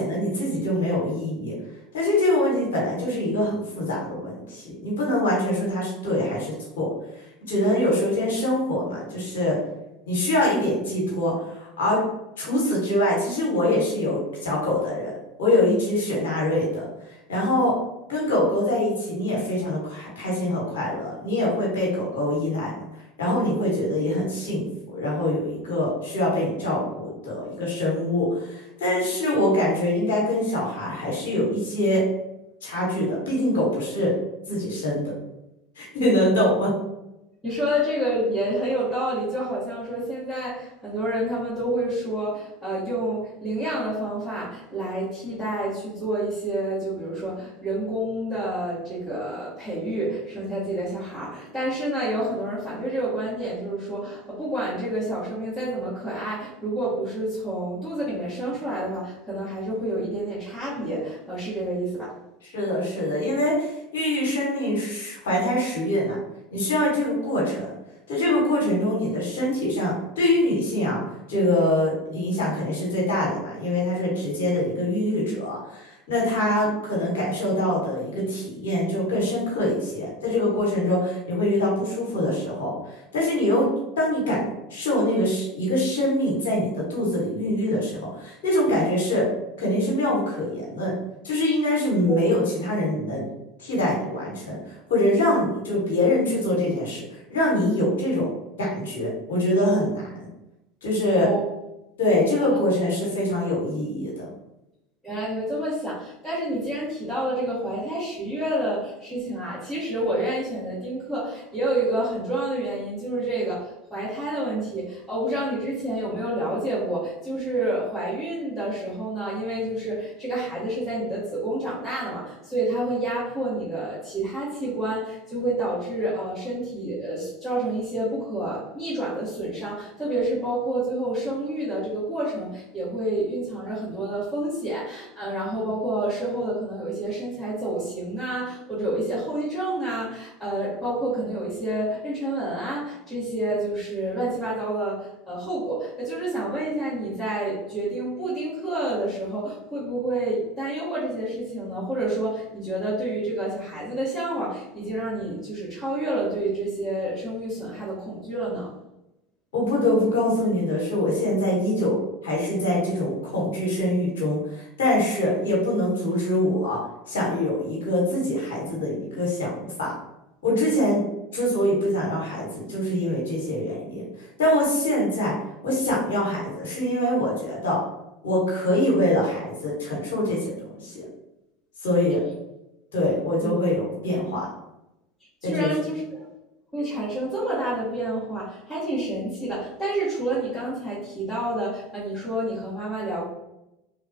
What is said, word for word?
显得你自己就没有意义。但是这个问题本来就是一个很复杂的问题，你不能完全说它是对还是错，只能有时候间生活嘛，就是你需要一点寄托。而除此之外，其实我也是有小狗的人，我有一只雪纳瑞的，然后跟狗狗在一起，你也非常的开心和快乐，你也会被狗狗依赖，然后你会觉得也很幸福，然后有一个需要被你照顾的一个生物。但是我感觉应该跟小孩还是有一些差距的，毕竟狗不是自己生的，你能懂吗？你说的这个也很有道理，就好像说现在很多人他们都会说，呃，用领养的方法来替代去做一些，就比如说人工的这个培育，生下自己的小孩。但是呢，有很多人反对这个观点，就是说，不管这个小生命再怎么可爱，如果不是从肚子里面生出来的话，可能还是会有一点点差别，呃，是这个意思吧？是的，是的，因为孕育生命怀胎十月嘛。你需要这个过程，在这个过程中，你的身体上对于女性啊，这个影响肯定是最大的嘛，因为她是直接的一个孕育者，那她可能感受到的一个体验就更深刻一些。在这个过程中，你会遇到不舒服的时候，但是你又当你感受那个一个生命在你的肚子里孕育的时候，那种感觉是肯定是妙不可言的，就是应该是没有其他人能替代你完成，或者让你就别人去做这件事，让你有这种感觉，我觉得很难。就是对这个过程是非常有意义的。原来你会这么想，但是你既然提到了这个怀胎十月的事情啊，其实我愿意选择丁克也有一个很重要的原因，就是这个怀胎的问题。呃，我不知道你之前有没有了解过，就是怀孕的时候呢，因为就是这个孩子是在你的子宫长大的嘛，所以它会压迫你的其他器官，就会导致呃身体呃造成一些不可逆转的损伤，特别是包括最后生育的这个过程也会蕴藏着很多的风险，呃，然后包括事后的可能有一些身材走形啊，或者有一些后遗症啊，呃，包括可能有一些妊娠纹啊，这些就是乱七八糟的呃后果。就是想问一下，你在决定不丁克的时候，会不会担忧过这些事情呢？或者说，你觉得对于这个小孩子的向往，已经让你就是超越了对这些生育损害的恐惧了呢？我不得不告诉你的是，我现在依旧还是在这种恐惧生育中，但是也不能阻止我想有一个自己孩子的一个想法。我之前之所以不想要孩子，就是因为这些原因，但我现在我想要孩子，是因为我觉得我可以为了孩子承受这些东西，所以对我就会有变化。虽然就是会产生这么大的变化，还挺神奇的。但是除了你刚才提到的，呃，你说你和妈妈聊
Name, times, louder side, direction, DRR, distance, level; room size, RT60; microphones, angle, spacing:
voice 1, 0.0-1.5 1.9-6.9 7.5-9.6 10.1-12.0 12.4-15.1 15.4-16.8 17.3-17.7 18.1-22.7 23.2-32.0 32.6-34.1 34.5-35.1 35.8-36.7 62.5-66.2 66.5-67.7 68.1-71.0 71.3-83.7 84.0-89.3 89.6-90.9 91.2-93.2 93.6-94.6 94.9-97.0 97.3-98.3 98.6-100.1 100.8-101.3 102.0-104.2 159.5-162.0 162.2-166.8 167.1-169.9 170.4-171.0 171.3-175.3 175.6-177.8 178.2-180.5 180.8-181.0 181.8-182.2 182.9-184.4 185.4-185.7, left 1 dB, 80° left, -4 dB, 1.0 m, -24 dB
voice 2, 37.4-62.1 92.1-92.2 101.2-101.4 102.4-102.6 105.0-158.7 183.4-183.5 185.4-186.3 186.7-193.2, right 1 dB, ahead, -13 dB, 1.3 m, -28 dB
2.8 x 2.2 x 2.6 m, 0.90 s
hypercardioid pair, 85°, 0 cm